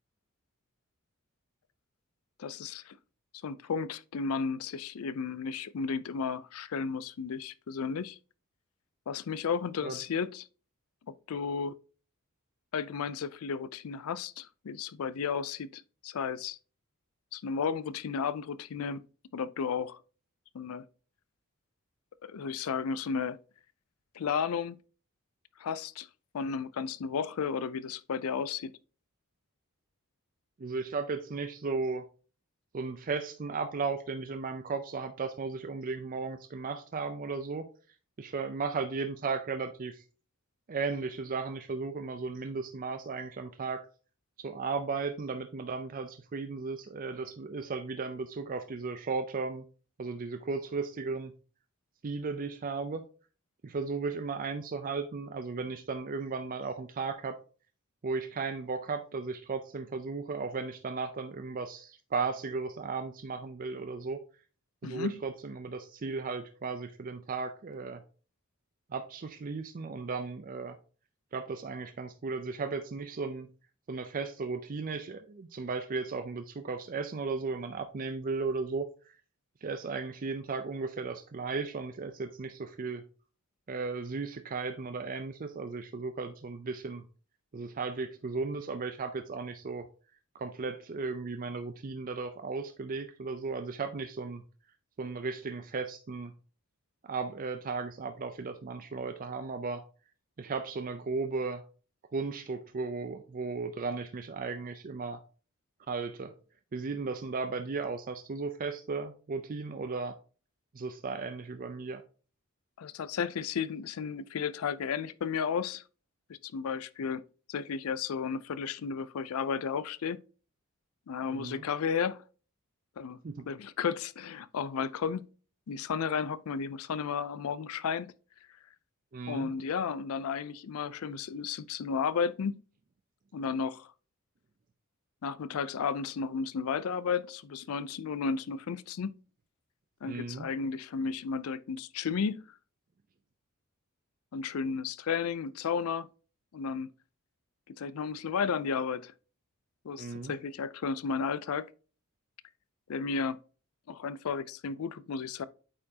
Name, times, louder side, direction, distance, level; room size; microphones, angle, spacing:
voice 1, 2.4-3.0 3.4-8.2 9.1-10.5 11.1-11.8 12.7-16.6 17.3-19.1 19.3-20.0 20.5-20.8 22.2-23.4 24.2-24.8 25.6-26.1 26.3-28.7 64.8-65.2 112.8-115.8 116.3-117.2 117.5-120.2 121.1-122.2 123.0-123.2 123.5-125.3 125.7-128.1 129.3-132.6 133.3-133.9 135.2-139.1 140.0-142.4 144.3-146.1 146.5-146.9 147.7-149.1 149.8-151.7 152.9-153.4 153.9-155.4, left 6 dB, 75° left, 0.4 m, -33 dB
voice 2, 30.6-32.1 32.7-37.7 38.2-40.0 40.7-43.9 44.4-49.6 50.0-51.3 52.0-53.0 53.6-57.4 58.0-64.2 64.8-68.0 68.9-70.8 71.3-73.5 73.9-79.1 79.6-83.0 83.7-87.0 87.5-89.9 90.3-94.4 95.0-96.3 97.0-99.8 100.4-101.6 102.1-105.2 105.9-106.3 106.7-110.2 110.7-112.0 121.3-121.6 123.2-123.5 129.1-129.5 140.0-140.5 150.0-150.3, right 4 dB, 40° right, 0.5 m, -35 dB
8.6 x 4.4 x 2.8 m
head